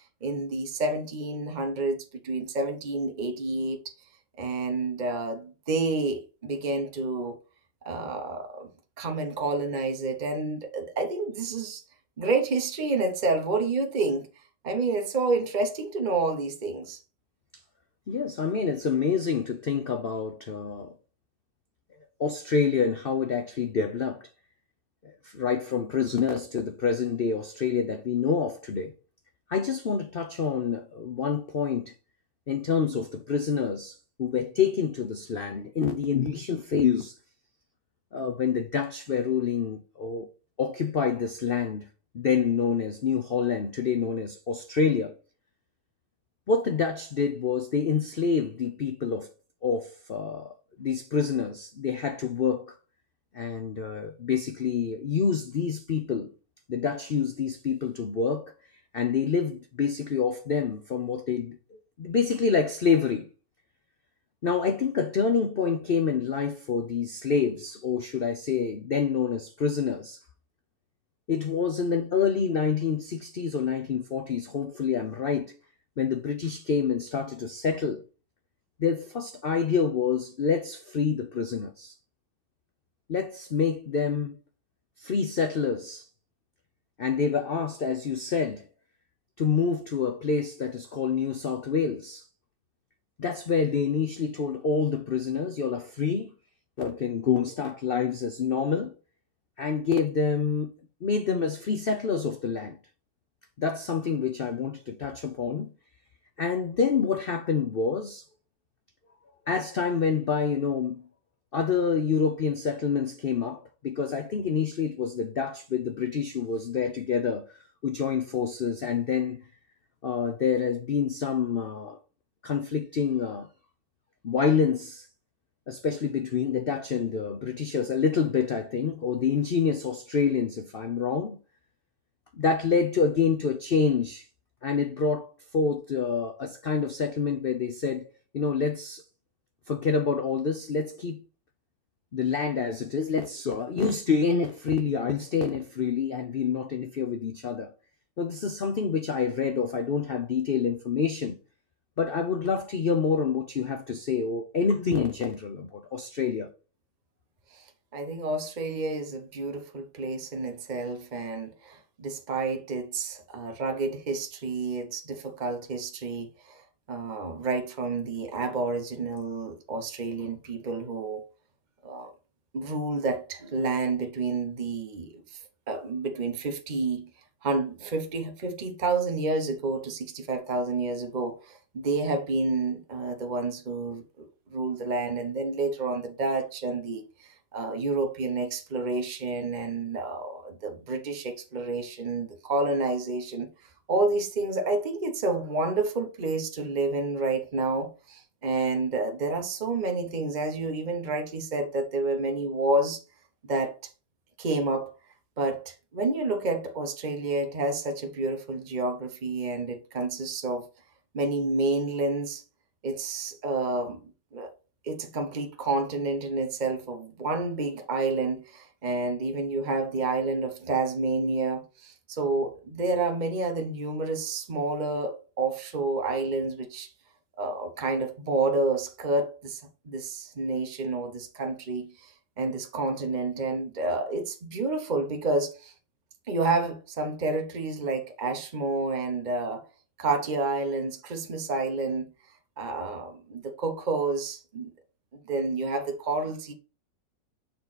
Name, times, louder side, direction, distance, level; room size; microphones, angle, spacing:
voice 1, 0.2-2.0 2.2-3.8 4.4-7.4 7.8-8.7 9.0-11.8 12.2-14.3 14.6-17.0 157.5-157.6 157.9-166.6 166.9-171.2 171.8-172.1 172.5-175.1 175.7-177.1 177.4-193.5 193.9-203.0 203.5-203.7 204.4-204.9 205.4-210.7 211.1-212.4 212.8-214.5 214.8-226.9 227.4-232.1 232.4-235.7 236.3-239.6 240.0-242.1 242.6-244.7 245.3-246.5, right 3 dB, 35° right, 0.8 m, -29 dB
voice 2, 18.1-20.9 22.2-24.2 25.2-28.9 29.5-31.9 32.5-37.1 38.1-40.3 40.6-41.8 42.1-45.1 46.5-49.3 49.6-50.5 50.8-52.7 53.3-56.3 56.7-58.5 58.9-63.3 64.4-70.2 71.3-75.5 76.0-78.0 78.8-81.9 83.1-84.4 85.0-86.1 87.0-88.7 89.4-92.2 93.2-96.3 96.8-98.9 99.6-100.7 101.0-102.8 103.6-105.7 106.4-108.2 109.5-111.0 111.5-117.5 117.8-119.4 120.0-122.0 122.4-123.5 124.2-125.1 125.7-131.4 132.3-134.2 134.6-138.1 138.3-139.0 139.7-141.2 142.1-147.7 148.2-151.4 152.0-156.5, left 6 dB, 80° left, 0.5 m, -27 dB
6.9 x 4.0 x 4.0 m
omnidirectional pair, 1.9 m